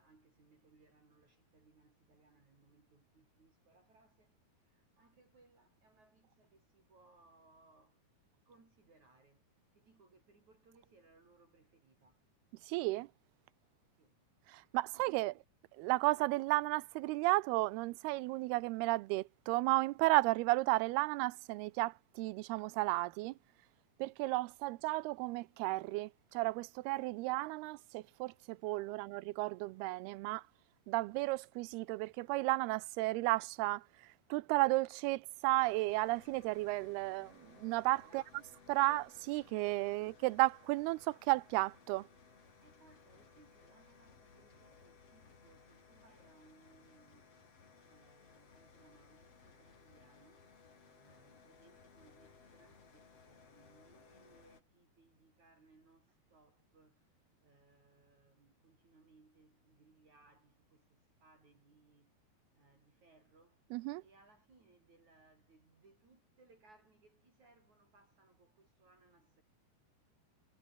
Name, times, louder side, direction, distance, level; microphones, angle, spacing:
voice 1, 0.0-8.0 8.5-9.5 9.7-12.2 14.0-14.2 14.8-15.4 38.0-38.3 42.6-50.5 51.0-62.2 62.5-63.6 64.0-69.4, right 3 dB, 45° right, 6.8 m, -67 dB
voice 2, 12.7-13.1 14.5-15.3 15.8-23.3 24.0-30.4 30.9-33.8 34.3-42.1 63.7-64.0, right 21 dB, 80° right, 2.6 m, -33 dB
Electric machine engine rumble large air-conditioner, 35.5-54.6, left 5 dB, 40° left, 4.6 m, -62 dB
omnidirectional pair, 4.6 m